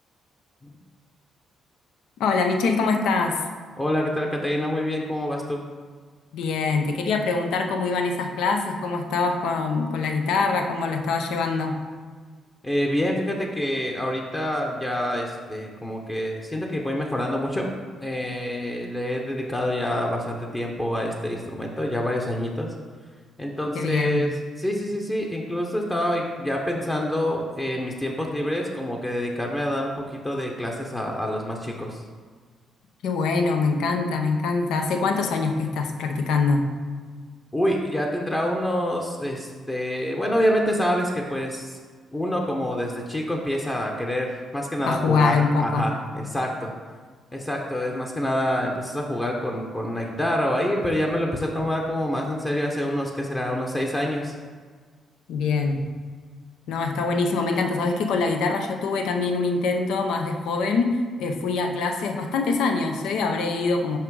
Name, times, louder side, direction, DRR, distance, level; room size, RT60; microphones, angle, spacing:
voice 1, 2.2-3.4 6.3-11.7 23.7-24.3 33.0-36.6 44.9-45.9 55.3-55.8 56.7-60.9 61.2-64.0, left 4 dB, 85° left, 4 dB, 0.7 m, -24 dB
voice 2, 3.8-5.6 12.6-17.7 18.0-22.7 23.4-24.3 24.6-32.0 37.5-41.8 42.1-46.7 47.3-54.3, equal, 20° left, 0 dB, 0.8 m, -26 dB
5.7 x 5.0 x 4.7 m, 1.5 s
cardioid pair, 90°, 0 cm